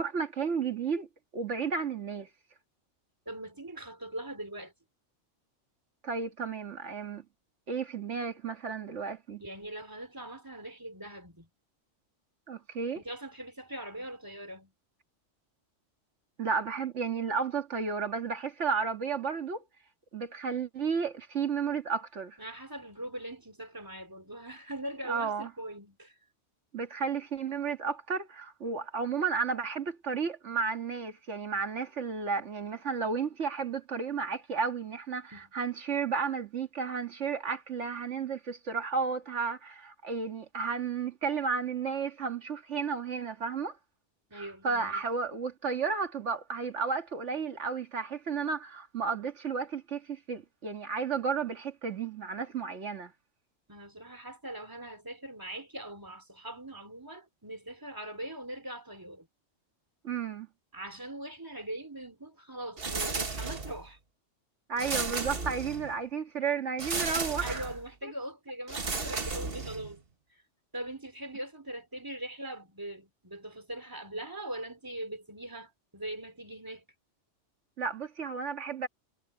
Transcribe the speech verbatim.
نروح مكان جديد وبعيد عن الناس. طب ما تيجي نخطط لها دلوقتي؟ طيب تمام. أم، ايه في دماغك مثلا دلوقتي؟ يعني لو هنطلع مثلا رحلة دهب دي، اوكي. انتي اصلا بتحبي تسافري عربية ولا طيارة؟ لا بحب، يعني الافضل طيارة، بس بحس العربية برضو بتخليه في ميموريز اكتر. على حسب الجروب اللي انتي مسافرة معاه برضو هنرجع لنفس اه، البوينت. بتخلي فيه ميموريز اكتر. وعموما انا بحب الطريق مع الناس، يعني مع الناس ال... يعني مثلا لو انتي احب الطريق معاكي قوي، ان احنا هنشير بقى مزيكا، هنشير اكله، هننزل في استراحات، ه... يعني هنتكلم عن الناس، هنشوف هنا وهنا، فاهمه؟ ايوه فحو... فهماكي. والطياره هتبقى هيبقى وقت قليل قوي، فهحس ان انا ما قضيتش الوقت الكافي في، يعني عايزه اجرب الحته دي مع ناس معينه. انا بصراحة حاسة لو انا هسافر معاكي او مع صحابنا عموما نسافر عربية ونرجع طيارة، امم. عشان واحنا راجعين بنكون خلاص خلاص راح. ايوه بالظبط، عايزين عايزين سريرنا، عايزين ايوه نروح. انا محتاجة اوضتي يا جماعة، انا محتاجة اوضتي خلاص. طب انتي بتحبي اصلا ترتبي الرحلة ب... بتفاصيلها قبلها، ولا انتي بتسيبيها زي ما تيجي هناك؟ لا بصي، هو انا بحب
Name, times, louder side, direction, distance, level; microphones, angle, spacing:
voice 1, 0.0-2.3 6.0-7.2 7.7-9.4 12.5-13.0 16.4-19.6 20.1-22.4 25.1-25.5 26.7-43.8 44.3-53.1 60.0-60.5 64.7-67.7 68.0-68.1 77.8-78.9, right 5 dB, 70° right, 2.0 m, -33 dB
voice 2, 3.3-4.7 9.4-11.5 12.9-14.7 22.4-26.2 35.3-35.5 44.3-45.0 53.7-59.3 60.7-64.0 67.4-70.0 70.3-70.4 70.7-76.8, right 1 dB, 15° right, 3.7 m, -41 dB
sound 1, 62.8-63.9 64.8-66.0 66.8-67.8 68.7-70.0, right 4 dB, 50° right, 1.7 m, -34 dB
omnidirectional pair, 1.3 m